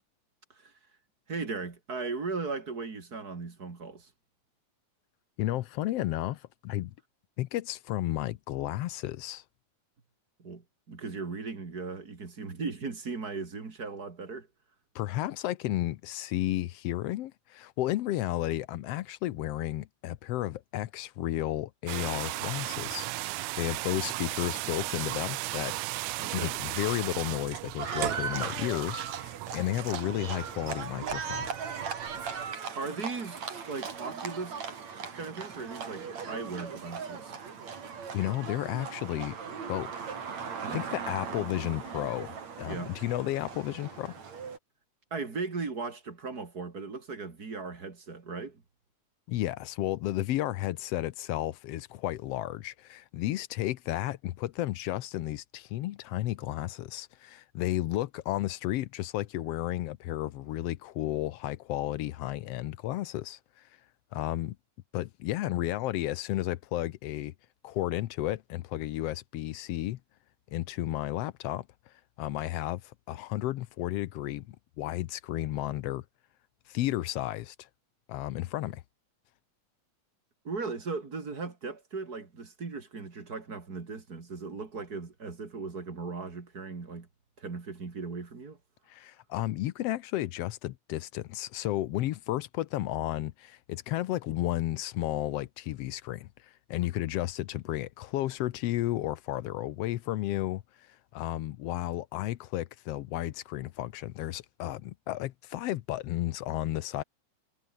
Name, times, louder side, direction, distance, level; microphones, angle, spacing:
voice 1, 1.3-4.1 10.4-14.5 26.2-26.6 32.8-34.6 34.9-37.3 40.6-40.8 42.6-42.9 45.1-48.6 80.4-87.1 87.4-88.6, right 4 dB, 30° right, 2.8 m, -37 dB
voice 2, 5.4-6.9 7.4-9.4 14.9-25.7 26.3-31.5 38.1-39.4 39.7-40.1 40.7-42.3 42.6-44.2 49.3-63.6 64.1-64.6 64.9-67.3 67.6-70.0 70.5-76.0 76.7-77.7 78.1-78.8 88.9-107.0, left 15 dB, 75° left, 1.5 m, -33 dB
sound 1, 21.9-32.5, right 19 dB, 80° right, 2.0 m, -36 dB
Livestock farm animals working animals, 27.8-44.6, right 6 dB, 65° right, 4.6 m, -38 dB
omnidirectional pair, 3.4 m